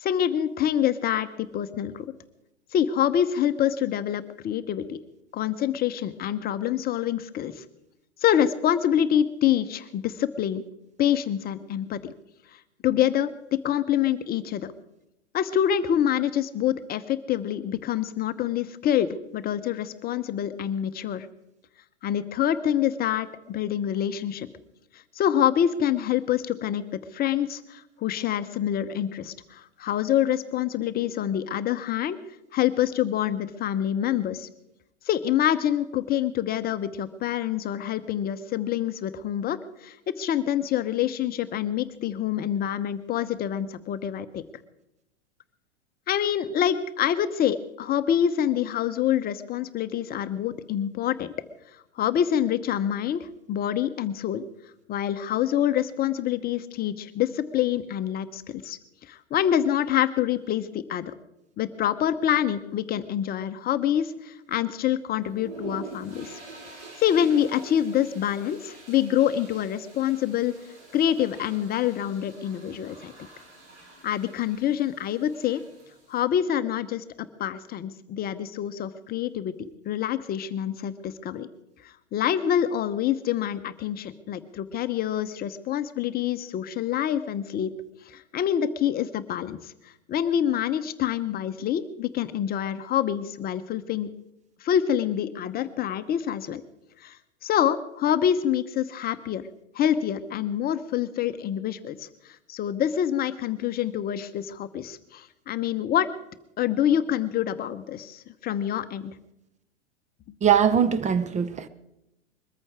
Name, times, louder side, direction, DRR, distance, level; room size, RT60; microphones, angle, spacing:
voice 1, 0.0-2.1 2.7-5.0 5.3-7.6 8.2-10.6 11.0-12.1 12.8-14.7 15.3-21.3 22.0-24.5 24.9-32.2 32.5-34.5 35.0-44.4 46.1-51.3 52.0-54.4 54.9-58.8 59.1-61.1 61.6-66.4 67.0-70.5 70.9-73.1 74.0-75.6 76.1-81.5 81.8-87.7 88.1-89.7 90.1-94.1 94.6-96.6 97.0-97.2 97.4-99.4 99.7-106.1 106.6-109.1 110.3-110.4, left 10 dB, 25° left, 12 dB, 0.9 m, -26 dB
sound 1, 65.2-76.2, right 3 dB, 70° right, 7.8 m, -46 dB
voice 2, 110.4-111.7, right 8 dB, 20° right, 13 dB, 0.8 m, -21 dB
22.0 x 14.0 x 4.7 m, 0.87 s
figure-of-eight pair, 95°, 35 cm